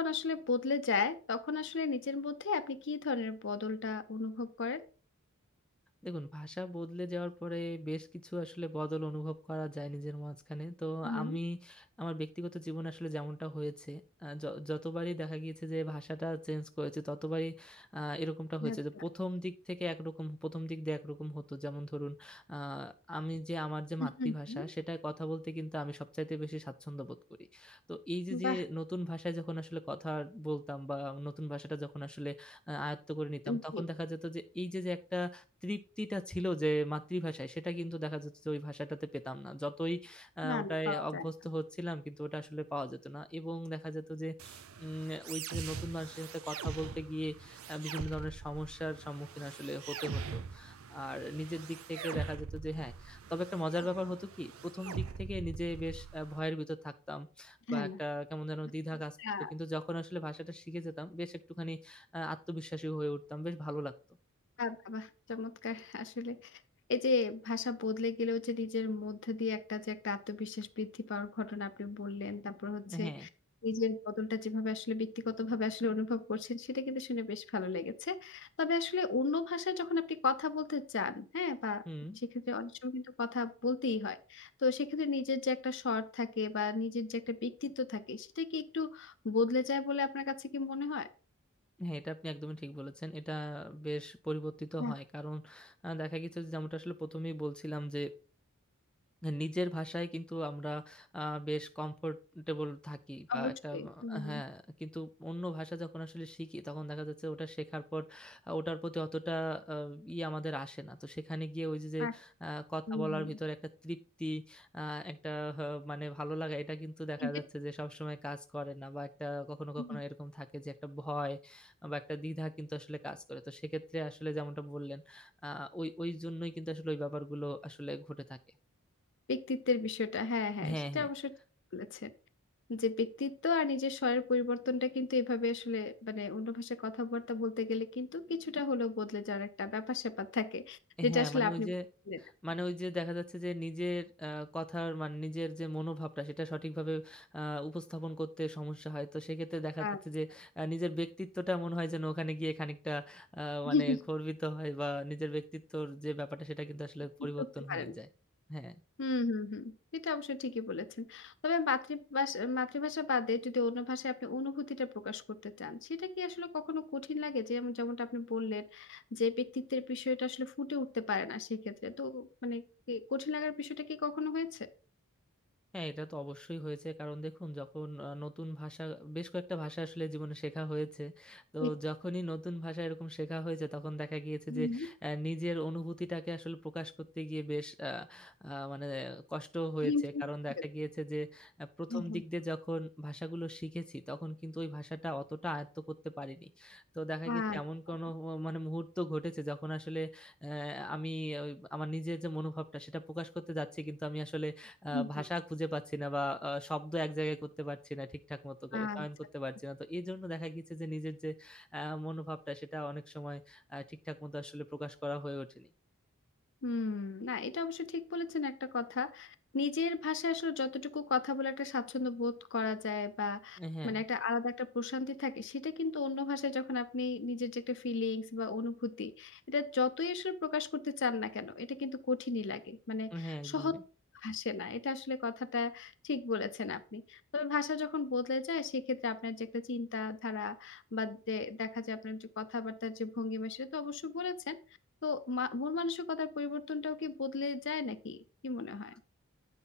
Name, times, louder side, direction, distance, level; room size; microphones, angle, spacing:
voice 1, 0.0-4.9 11.0-11.4 18.6-19.0 24.0-24.6 28.3-28.6 33.5-33.8 40.4-41.2 57.7-58.0 59.2-59.5 64.6-66.6 66.9-73.3 73.6-81.8 82.1-91.1 94.8-94.9 103.3-104.4 112.0-112.1 112.9-113.3 117.2-117.3 119.8-120.0 129.3-131.3 131.7-132.1 132.7-141.7 142.1-142.2 149.8-150.0 153.7-154.0 157.7-157.9 159.0-174.7 181.6-181.7 184.5-184.9 189.8-190.2 191.9-192.2 197.3-197.6 204.9-205.1 208.7-209.1 216.6-223.6 223.8-233.7 234.2-244.6 245.0-248.9, left 4 dB, 55° left, 0.6 m, -34 dB
voice 2, 6.0-27.2 27.5-59.2 59.5-63.9 72.9-73.3 81.9-82.1 91.8-98.1 99.2-113.6 113.8-128.4 130.6-131.1 141.0-141.9 142.2-158.1 158.5-158.8 175.7-215.7 223.6-224.0 233.1-233.8, equal, 5° left, 0.3 m, -38 dB
sound 1, 44.4-56.4, right 5 dB, 75° right, 0.5 m, -43 dB
9.1 x 5.7 x 3.9 m
head